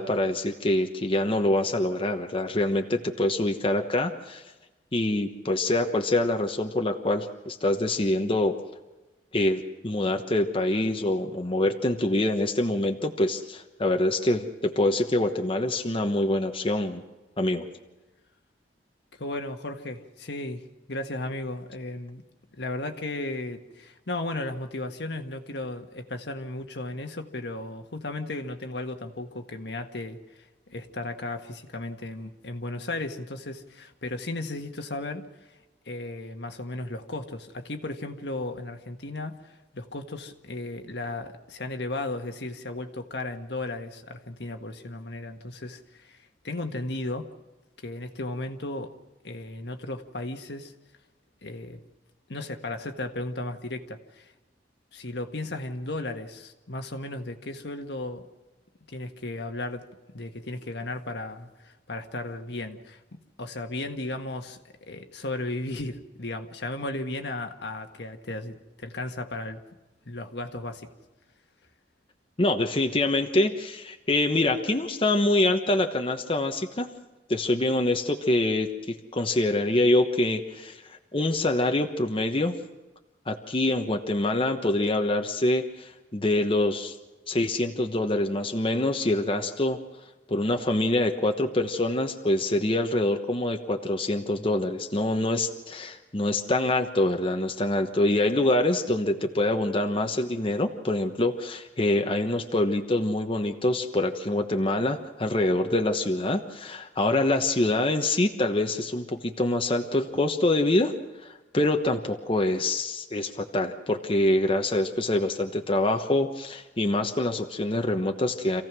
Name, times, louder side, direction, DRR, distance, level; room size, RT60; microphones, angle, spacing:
voice 1, 0.0-4.4 4.9-8.6 9.3-17.0 17.4-17.7 72.4-76.9 77.3-82.6 83.3-87.0 87.3-89.8 90.3-110.9 111.2-118.6, left 1 dB, 30° left, 4 dB, 1.1 m, -25 dB
voice 2, 19.1-20.6 20.9-22.2 22.6-35.3 35.9-46.2 46.4-47.3 47.8-48.9 49.2-50.7 51.4-51.8 52.3-54.3 54.9-58.3 58.9-59.9 60.1-64.6 64.9-69.6 70.1-70.9, left 2 dB, 70° left, 6 dB, 1.6 m, -35 dB
27.0 x 16.0 x 6.2 m, 1.1 s
head